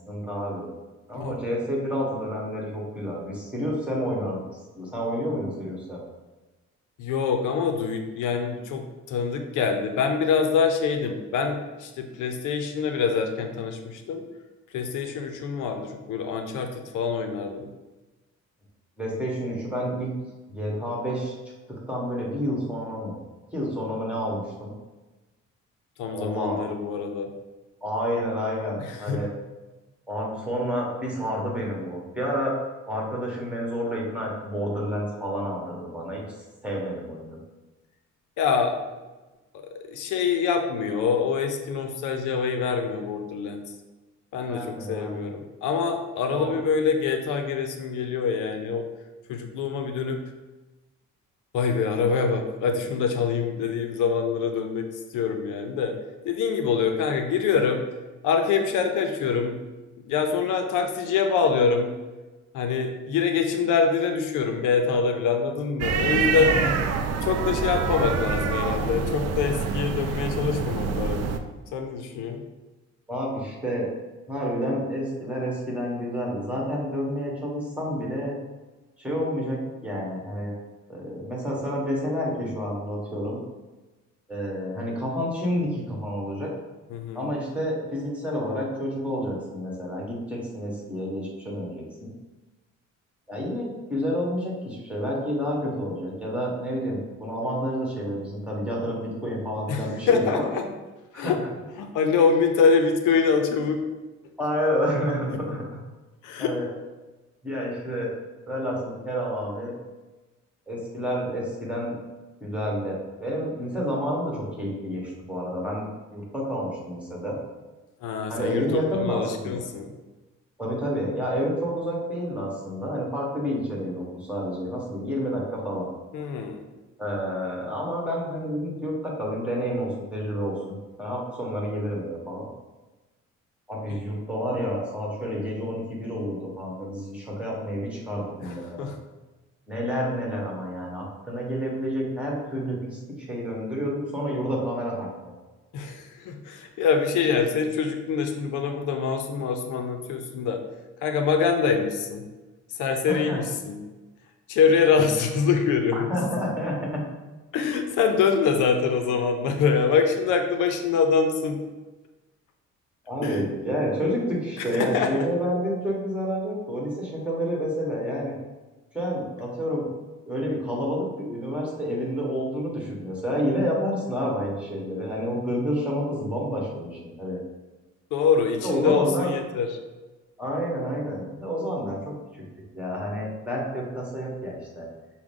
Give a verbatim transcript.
aslında abi. Ama C S bir altı dönemleri çok güzel. Biz Sirius Sam oynardık. Sen oynuyor muydun Sirius Sam? Yok ama duy yani çok tanıdık geldi. Ben biraz daha şeydim. Ben işte PlayStation'la biraz erken tanışmıştım. PlayStation üçüm vardı. Çok böyle Uncharted falan oynardım. PlayStation üçü ben ilk G T A beş çıktıktan böyle bir yıl sonra mı? iki yıl sonra mı ne almıştım? Tam Oha. zamanları bu arada. Aynen aynen. Hani abi sonra bir sardı benim bu. Bir ara arkadaşım beni zorla ikna etti. Borderlands falan aldırdı bana. Hiç sevmedim oyunu. Ya şey yapmıyor. O eski nostalji havayı vermiyor Borderlands. Ben de çok Vermiyor vermiyor. sevmiyorum. Ama arada bir Ama böyle G T A giresim geliyor yani. O çocukluğuma bir dönüp vay be arabaya bak hadi şunu da çalayım dediğim zamanlara dönmek istiyorum yani de. Dediğin gibi oluyor kanka, giriyorum. Arkaya bir şarkı açıyorum. Ya sonra taksiciye bağlıyorum. Hani yine geçim derdine düşüyorum G T A'da bile, anladın mı? O yüzden çok da şey yapmamak lazım herhalde. Çok da eskiye dönmeye çalışmamak lazım. Sen ne düşünüyorsun? abi işte harbiden eskiler eskiden güzeldi. Zaten dönmeye çalışsam bile şey olmayacak yani. Hani e, mesela sana deseler ki şu an atıyorum. e, hani kafan şimdiki kafan olacak. Hı hı. Ama işte fiziksel olarak çocuk olacaksın mesela. Gideceksin eskiye, geçmişe döneceksin. Ya yine güzel olmayacak ki hiçbir şey. Belki daha kötü olacak. Ya da ne bileyim bunu avantajlı çevirirsin. Tabii yatırım, Bitcoin falan filan bir şeyler ama. Anne on bin tane Bitcoin al çabuk. Aynen. Evet. Ya işte velhasıl kelam abi. Eskiler eskiden güzeldi. Benim lise zamanım da çok keyifli geçti bu arada. Ben yurtta kalmıştım lisede. Ha, Hani sen yurt evim yakındı ortamına aslında. alışkınsın. Tabii tabii. Ya evim çok uzak değildi aslında. Hani farklı bir ilçedeydi okul sadece. Nasıl diyeyim? yirmi dakika falan. Hmm. Ee, ama ben hani dedim ki yurtta kalayım. Deneyim olsun, tecrübe olsun. Ben hafta sonları gelirim eve falan. Abi biz yurtta var ya saat şöyle gece on iki bir olurdu kanka. Biz şaka yapmaya bir çıkardık millete. Neler neler ama yani aklına gelebilecek her türlü pislik şey döndürüyorduk. Sonra yurda kamera taktık. Ya bir şey yani, senin çocukluğunda şimdi bana burada masum masum anlatıyorsun da kanka magandaymışsın. Serseriymişsin. Çevreye rahatsızlık veriyormuşsun. Sen dönme zaten o zamanlara ya. Bak şimdi aklı başında adamsın. Abi yani çocuktuk işte yani şeyde verdiğim çok güzel olacaktı. O lise şakaları mesela yani şu an atıyorum öyle bir kalabalık bir üniversite evinde olduğunu düşün mesela yine yaparsın abi aynı şeyleri. Hani o gırgır şamatası bambaşka bir şey. Hani Doğru, işte o içinde olsun zamanlar yeter. aynen aynen. De o zamanlar çok küçüktük ya. Hani dert yok tasa yok ya işte.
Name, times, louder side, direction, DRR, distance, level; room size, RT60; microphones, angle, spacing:
voice 1, 0.1-0.7 1.1-4.4 4.8-6.0 19.0-20.1 20.5-21.3 21.7-23.2 23.5-24.7 26.1-26.6 27.8-29.3 30.1-32.6 32.9-36.2 36.6-37.4 44.5-45.4 46.3-46.5 66.3-66.7 73.1-73.9 74.3-78.3 79.0-80.5 80.9-83.4 84.3-86.5 87.1-92.1 93.3-100.5 101.1-101.5 104.4-105.6 106.4-106.7 107.4-108.1 108.5-109.8 110.7-112.0 112.4-117.4 118.3-119.6 120.6-125.9 127.0-132.5 133.7-138.9 139.7-145.3 153.1-153.4 155.9-157.0 163.1-168.4 168.9-169.9 170.3-177.4 178.6-179.3 180.4-182.4 182.7-184.9, equal, 5° right, -4 dB, 1.4 m, -29 dB
voice 2, 7.0-8.8 9.1-14.2 14.7-17.7 26.0-27.3 28.8-29.2 38.4-38.8 39.7-43.7 44.3-48.8 49.3-50.2 51.5-54.9 55.1-56.0 56.2-57.8 58.2-59.6 60.0-61.9 62.5-66.5 67.2-71.4 71.7-72.4 86.9-87.2 99.7-100.7 101.1-101.4 101.8-103.8 106.2-106.5 118.0-118.6 118.9-119.9 126.1-126.6 133.9-134.0 138.4-139.0 145.7-150.6 151.0-152.2 152.8-153.8 154.5-156.0 157.5-161.6 163.2-163.4 164.6-165.2 178.1-179.7, left 6 dB, 85° left, 6 dB, 0.5 m, -25 dB
sound 1, 65.8-71.4, right 6 dB, 60° right, 0.5 m, -26 dB
5.9 x 2.1 x 3.7 m, 1.2 s
cardioid pair, 90°, 30 cm